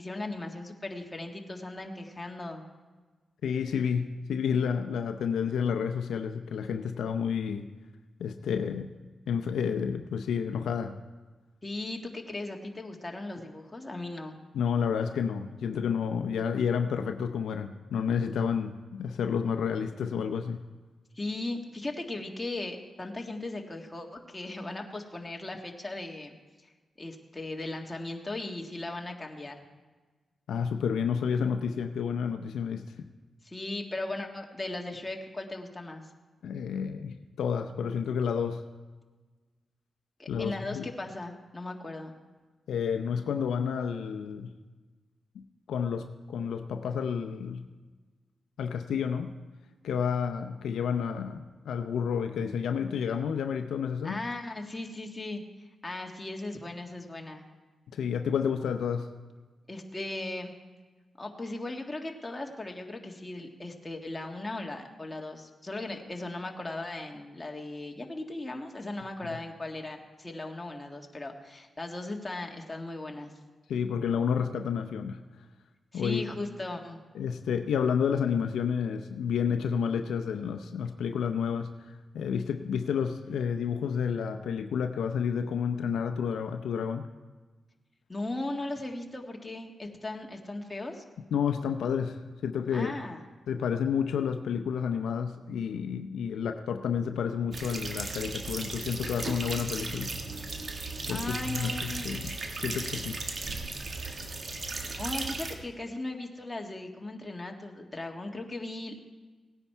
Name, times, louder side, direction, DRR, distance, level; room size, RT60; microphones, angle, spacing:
voice 1, 0.0-2.6 11.6-14.4 21.2-26.4 27.0-29.6 33.4-36.0 40.2-42.1 54.0-55.4 55.8-57.5 59.7-60.5 61.2-73.3 75.9-77.0 88.1-91.0 92.7-93.2 101.1-102.1 105.0-109.0, left 2 dB, 20° left, 2 dB, 1.8 m, -37 dB
voice 2, 3.4-7.7 8.2-8.9 9.3-10.9 14.5-20.6 30.5-32.8 36.4-38.6 40.3-40.9 42.7-44.5 45.3-47.7 48.6-49.3 49.8-54.2 57.9-59.1 69.3-69.4 73.7-75.2 75.9-76.2 77.1-87.1 91.3-92.9 93.5-100.1 101.1-102.4 102.6-103.2, left 7 dB, 90° left, 7 dB, 0.6 m, -30 dB
sound 1, 97.5-105.5, right 3 dB, 55° right, 1.5 m, -36 dB
17.5 x 9.8 x 4.5 m, 1.3 s
cardioid pair, 65°, 0 cm